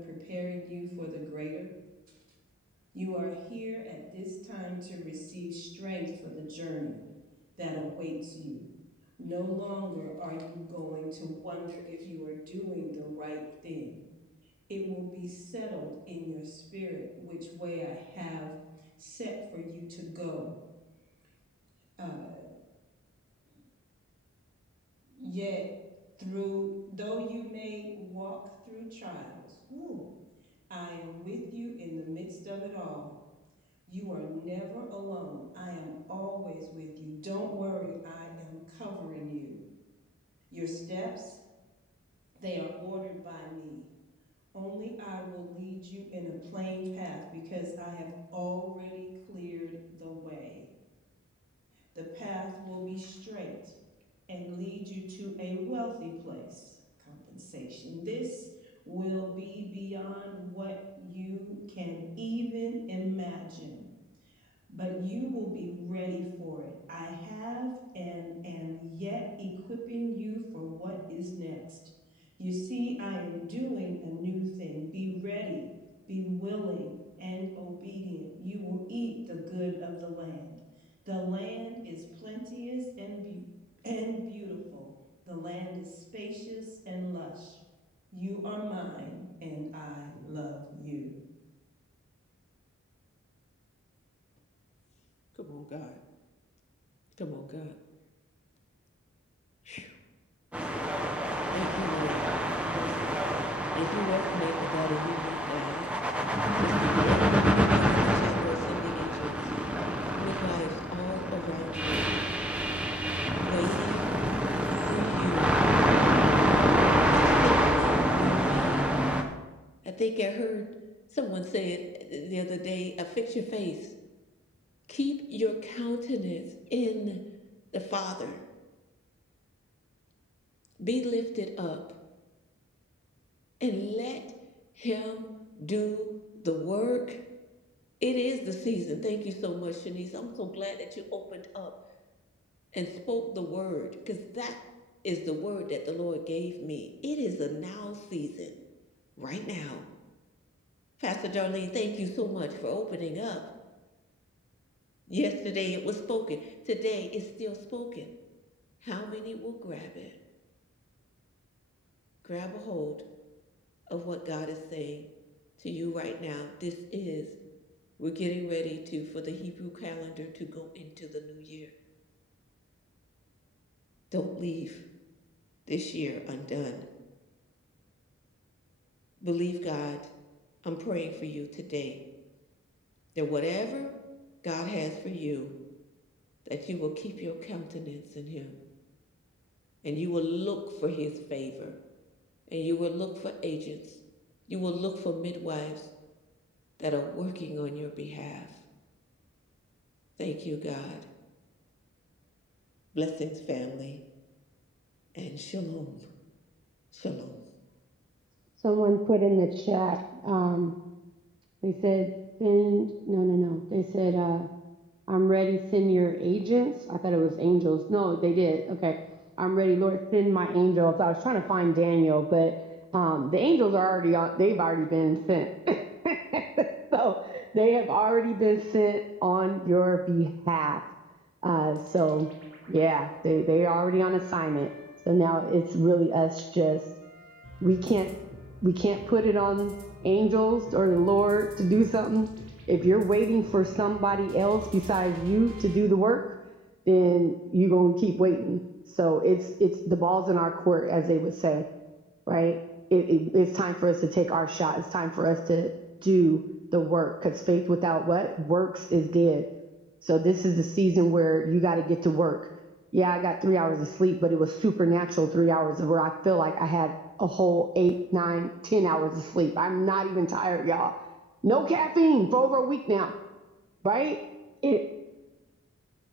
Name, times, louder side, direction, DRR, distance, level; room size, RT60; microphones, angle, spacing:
voice 1, 0.0-1.7 2.9-7.0 7.6-8.6 9.2-14.0 14.7-18.5 19.0-20.5 22.0-22.6 25.1-25.7 26.2-28.4 28.6-30.0 30.7-33.1 33.9-39.6 40.5-41.4 42.4-43.8 44.5-50.6 51.9-53.7 54.3-63.8 64.4-71.8 72.1-75.7 76.1-80.6 81.1-83.4 83.8-84.9 85.3-87.6 88.1-91.1, equal, 40° right, -2 dB, 3.0 m, -38 dB
voice 2, 95.5-96.0 97.2-97.7 99.7-99.9 101.5-102.2 103.7-105.9 106.6-109.5 110.2-112.0 113.3-114.2 114.8-115.6 117.1-118.9 119.8-120.7 121.1-123.9 124.9-126.4 126.7-127.2 127.7-128.4 130.8-131.8 133.6-134.2 134.8-135.3 135.6-136.1 136.4-137.2 138.0-141.7 142.7-144.5 145.0-148.5 149.2-149.9 151.0-153.4 155.1-158.1 158.8-160.1 162.2-163.0 163.9-165.1 165.6-167.3 168.0-171.7 174.1-174.8 175.7-176.8 179.2-180.0 180.6-182.0 183.2-183.9 184.4-185.5 186.5-188.6 189.8-191.7 192.5-194.0 194.5-195.9 196.8-198.5 200.2-201.0 202.9-204.0 205.1-206.1 206.9-207.4, left 1 dB, 30° left, 6 dB, 0.8 m, -33 dB
sound 1, 100.5-119.2, equal, 5° right, 0.8 m, -26 dB
voice 3, 208.6-210.7 211.6-212.1 212.4-214.5 215.1-219.0 219.4-222.5 222.9-226.7 226.9-230.8 231.4-232.3 232.7-234.7 235.1-236.8 237.6-238.1 238.6-239.7 240.0-242.3 242.7-246.2 246.9-248.6 248.9-251.6 252.3-252.6 252.9-255.7 256.0-256.4 256.7-259.4 260.0-262.4 262.9-266.9 267.2-270.9 271.4-273.1 273.8-274.2 274.6-274.8, right 2 dB, 20° right, 9 dB, 0.4 m, -24 dB
sound 2, 231.7-235.8 236.2-245.8, equal, 60° right, 3.0 m, -46 dB
14.0 x 10.0 x 3.9 m, 1.2 s
head